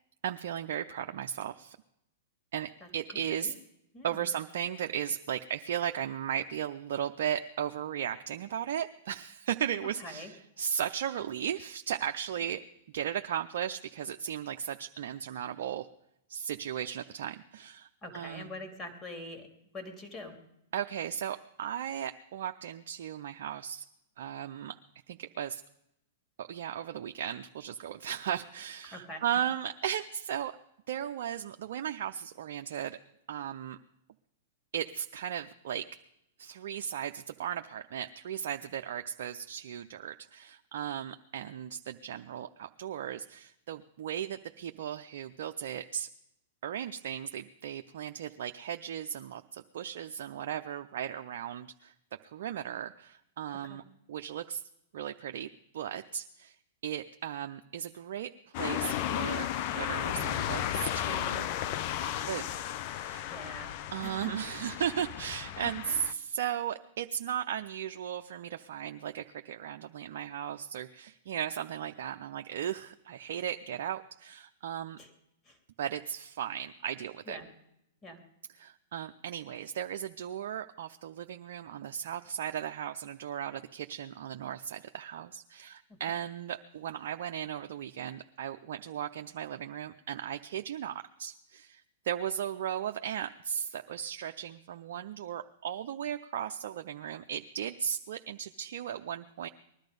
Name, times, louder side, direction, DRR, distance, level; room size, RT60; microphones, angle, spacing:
voice 1, 0.2-1.8 2.5-3.5 4.0-12.6 12.9-15.9 16.3-18.7 20.7-23.8 24.2-24.8 25.1-25.6 26.4-30.5 30.9-33.0 33.3-33.8 34.7-35.9 36.4-46.1 46.6-51.9 52.2-53.8 54.1-54.6 54.9-56.6 56.8-61.5 62.2-62.6 63.0-63.3 63.9-75.0 75.8-77.4 78.5-99.5, right 9 dB, 65° right, 5 dB, 0.6 m, -36 dB
voice 2, 3.9-4.3 10.0-10.3 18.0-19.5 19.7-20.4 28.9-29.2 53.7-53.8 63.3-63.7 64.0-64.4 65.9-66.0 75.0-75.1 75.5-75.6 77.3-77.5 78.0-78.2 85.9-86.2, left 2 dB, 25° left, 4 dB, 3.0 m, -44 dB
sound 1, 58.5-66.1, left 11 dB, 50° left, 0.6 m, -34 dB
20.0 x 12.0 x 5.3 m, 0.82 s
hypercardioid pair, 120°, 0 cm